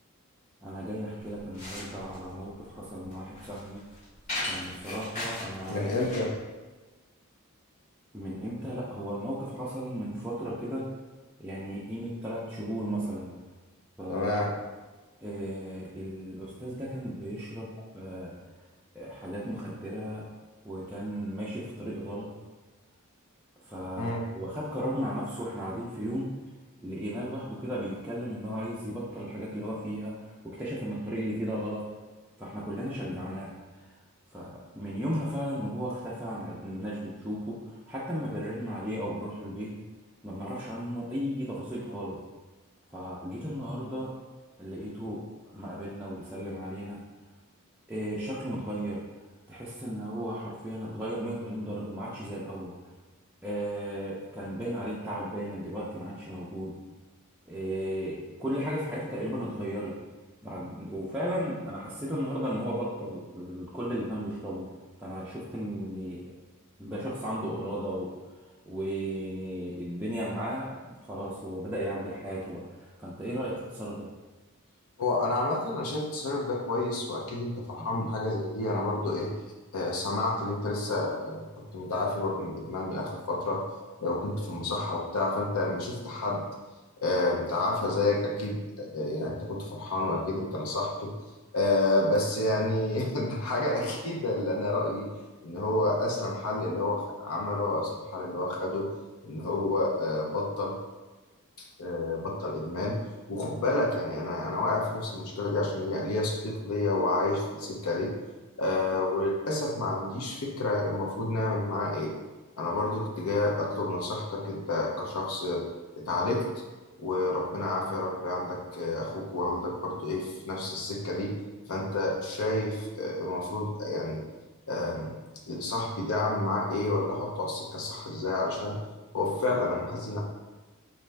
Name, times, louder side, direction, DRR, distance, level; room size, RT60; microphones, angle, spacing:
voice 1, 0.6-3.8 4.5-5.8 8.1-10.9 11.4-13.3 14.0-14.3 15.2-17.7 17.9-18.3 18.9-20.2 20.6-22.3 23.6-26.3 26.8-31.8 32.4-33.5 34.3-39.7 40.2-42.2 42.9-44.1 44.6-45.2 45.5-47.0 47.9-49.0 49.5-52.7 53.4-56.7 57.5-59.9 60.4-64.7 65.0-66.3 66.8-68.1 68.7-74.1 77.8-77.9, equal, 5° right, -8 dB, 0.5 m, -35 dB
sound 1, 1.2-6.4, left 1 dB, 35° left, 1.4 m, -38 dB
voice 2, 5.7-6.4 14.1-14.5 24.0-24.2 75.0-79.3 79.7-83.6 84.0-86.4 87.0-91.1 91.5-95.1 95.4-98.9 99.2-100.8 101.6-103.0 103.3-108.1 108.6-112.1 112.6-115.7 116.0-116.5 117.0-121.4 121.7-124.2 124.7-125.1 125.5-128.8 129.1-130.2, left 2 dB, 75° left, -3 dB, 0.7 m, -29 dB
4.3 x 2.5 x 3.3 m, 1.2 s
head